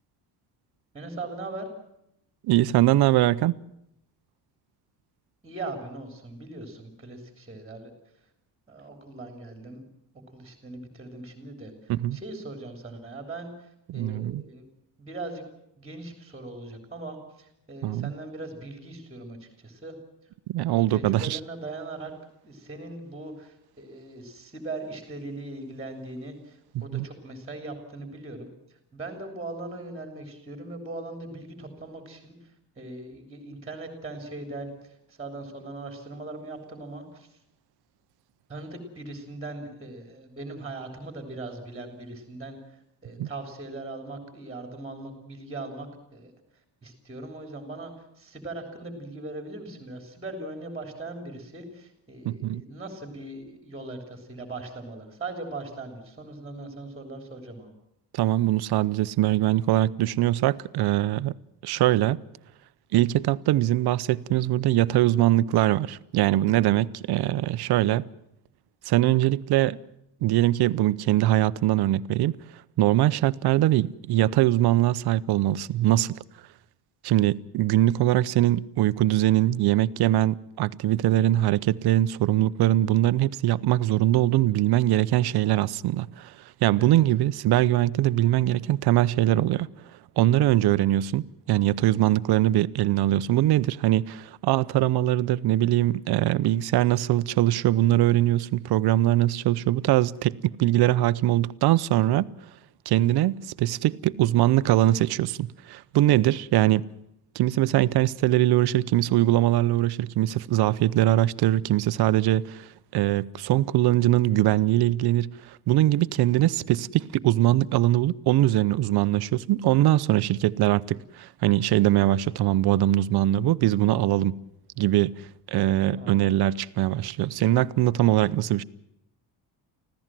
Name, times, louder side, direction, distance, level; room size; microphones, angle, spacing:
voice 1, 0.9-1.7 5.4-7.9 8.7-9.8 10.3-14.7 15.0-15.4 15.8-20.0 20.6-22.1 22.4-28.5 28.9-32.4 32.8-37.3 38.5-45.9 46.1-46.3 46.8-57.7 86.8-87.0 126.0-126.3, right 2 dB, 15° right, 3.1 m, -39 dB
voice 2, 2.4-3.5 11.9-12.2 13.9-14.4 17.8-18.1 20.5-21.4 26.7-27.1 43.2-43.3 52.2-52.6 58.1-61.3 61.6-62.2 62.9-68.1 68.9-69.8 70.2-72.4 72.8-76.1 77.0-86.3 86.6-89.7 90.2-102.3 102.9-106.8 107.3-112.7 112.9-124.4 124.8-125.1 125.5-128.6, right 14 dB, 70° right, 0.7 m, -22 dB
25.0 x 16.0 x 7.5 m
cardioid pair, 155°, 40 cm